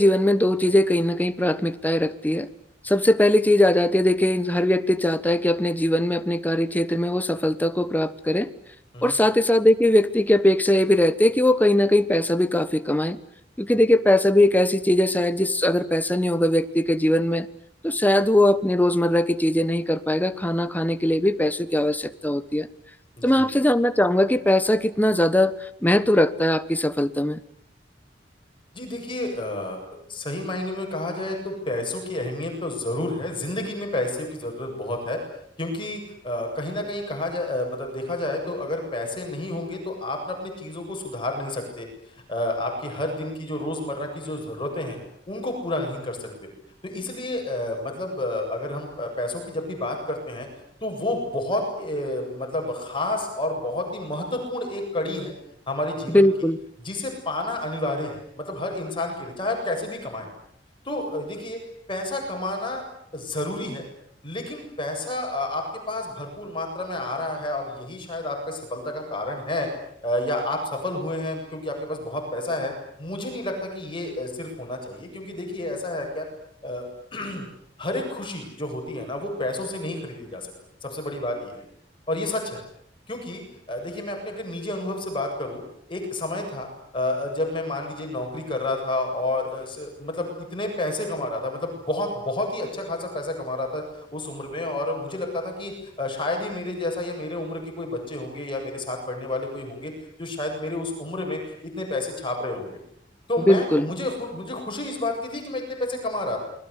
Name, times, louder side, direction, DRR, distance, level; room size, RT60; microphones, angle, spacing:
voice 1, 0.0-2.5 2.8-8.5 9.0-13.2 13.6-17.5 17.8-22.7 23.2-27.4 56.1-56.6 103.5-103.9, left 1 dB, 10° left, 11 dB, 1.2 m, -20 dB
voice 2, 28.7-29.8 30.1-35.2 35.6-41.9 42.1-45.0 45.3-46.3 46.8-50.5 50.8-55.3 55.7-56.5 56.8-60.3 60.8-61.6 61.9-62.8 63.1-63.8 64.2-69.7 70.0-72.7 73.0-76.2 76.6-76.8 77.1-77.5 77.8-80.5 80.8-81.6 82.1-82.6 83.1-85.6 85.9-86.7 86.9-93.8 94.1-99.9 100.2-102.8 103.3-106.4, left 1 dB, 30° left, 2 dB, 7.8 m, -30 dB
28.5 x 22.0 x 8.4 m, 0.69 s
head